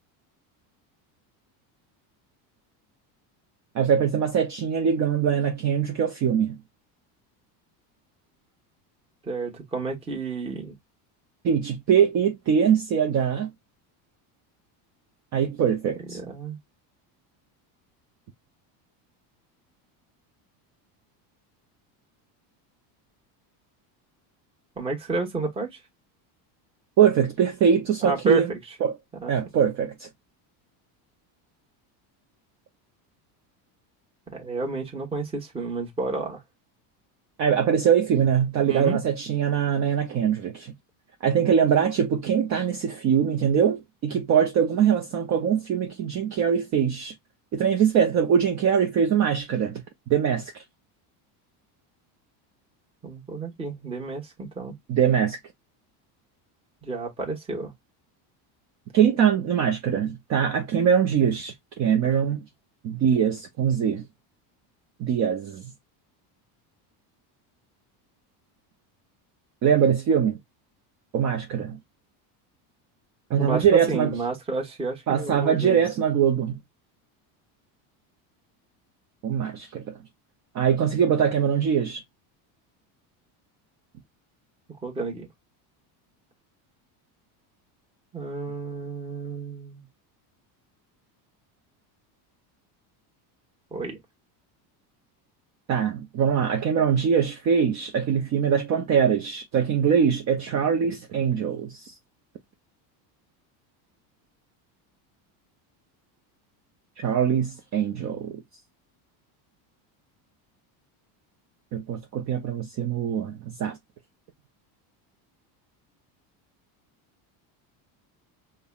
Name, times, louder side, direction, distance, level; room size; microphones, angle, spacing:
voice 1, 3.7-6.6 11.4-13.5 15.3-16.2 27.0-28.5 28.8-29.0 29.3-30.1 37.4-40.7 41.2-47.1 47.5-50.6 54.9-55.4 58.9-62.4 62.8-64.0 65.0-65.7 69.6-70.4 71.1-71.8 73.3-74.2 75.1-76.6 79.2-80.0 80.5-82.0 95.7-101.9 107.0-108.4 111.7-113.8, right 8 dB, 35° right, 0.6 m, -23 dB
voice 2, 9.2-10.7 16.1-16.6 24.8-25.7 28.0-28.4 29.2-29.3 34.3-36.4 38.7-39.0 53.0-54.8 56.8-57.7 73.4-75.8 84.8-85.3 88.1-89.8 93.7-94.0, right 3 dB, 10° right, 1.1 m, -30 dB
5.3 x 2.2 x 2.3 m
cardioid pair, 135°, 47 cm